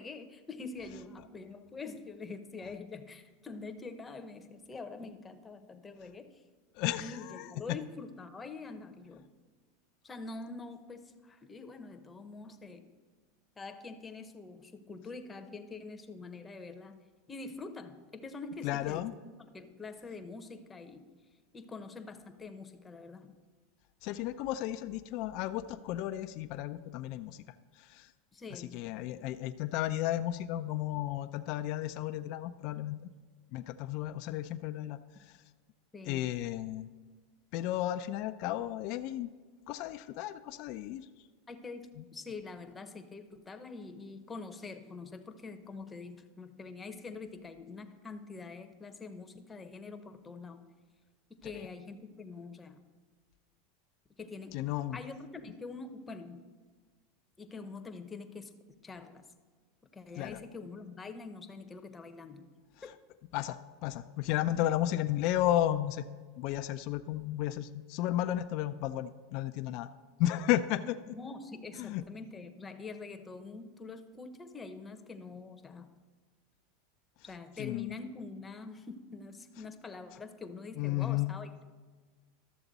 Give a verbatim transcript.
Le decía yo, apenas pues, yo le decía a ella, ¿dónde has llegado? Y me decía, sí, ahora me encanta bastante el reggae. Y yo lo disfrutaba y andaba y yo. O sea, no, no, pues, y bueno, de todos modos, eh, cada quien tiene su, su cultura y cada quien tiene su manera de verla y disfrutan. Hay personas que sí, que Claro. disfrutan cualquier clase de música y, y conocen bastante de música, la verdad. Si al final, como se dice el dicho, a gustos colores y para gusto también hay música. Así Sí, que hay, hay- hay tanta variedad de música como tanta variedad de sabores de helados, probablemente. Me encanta usar el ejemplo de la helado. sí, Eh, pero al final y al cabo es cosa de disfrutar, cosa de ir. hay que, dis- sí, la verdad, sí hay que disfrutarla y, y conocer, conocer porque como te digo, como te venía diciendo ahorita, hay una cantidad de clase de música, de género por todos lados y Sí. que hay gente que no, o sea, y que Que tienen, no. hay otros también que uno, bueno, y que uno también tiene que escucharlas, porque hay a Claro. veces que uno los baila y no sabe ni qué es lo que está bailando. Pasa, pasa. Pues generalmente con la música en inglés o, no sé, voy a ser súper voy a ser súper malo en esto, pero Bad Bunny, no le entiendo nada. No, sí, exactamente. O sea, y el reggaetón tú lo escuchas y hay unas que no, o sea, o sea, Sí. terminan con una, unas, unas palabras que uno dice, wow, Mm, estaba bailando.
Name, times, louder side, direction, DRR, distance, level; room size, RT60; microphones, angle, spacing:
voice 1, 0.0-6.4 7.0-9.3 10.0-12.9 13.6-17.0 17.3-21.0 21.5-23.3 28.3-28.8 35.9-36.2 41.5-50.6 51.3-52.8 54.2-54.6 54.9-56.4 57.4-58.5 58.8-59.2 59.9-62.4 62.8-62.9 64.5-64.7 71.1-75.9 77.2-81.5, left 4 dB, 15° left, 8 dB, 0.8 m, -45 dB
voice 2, 6.8-7.8 18.6-19.1 24.0-27.4 27.8-28.1 28.5-33.0 33.5-35.0 36.1-36.9 37.5-39.3 39.7-41.1 51.5-51.7 54.5-55.0 60.2-60.4 63.3-66.0 66.4-69.9 70.2-71.0 71.8-72.0 77.6-77.9 80.8-81.3, left 13 dB, 55° left, 9 dB, 0.4 m, -33 dB
12.5 x 7.0 x 4.0 m, 1.4 s
supercardioid pair, 130°, 0 cm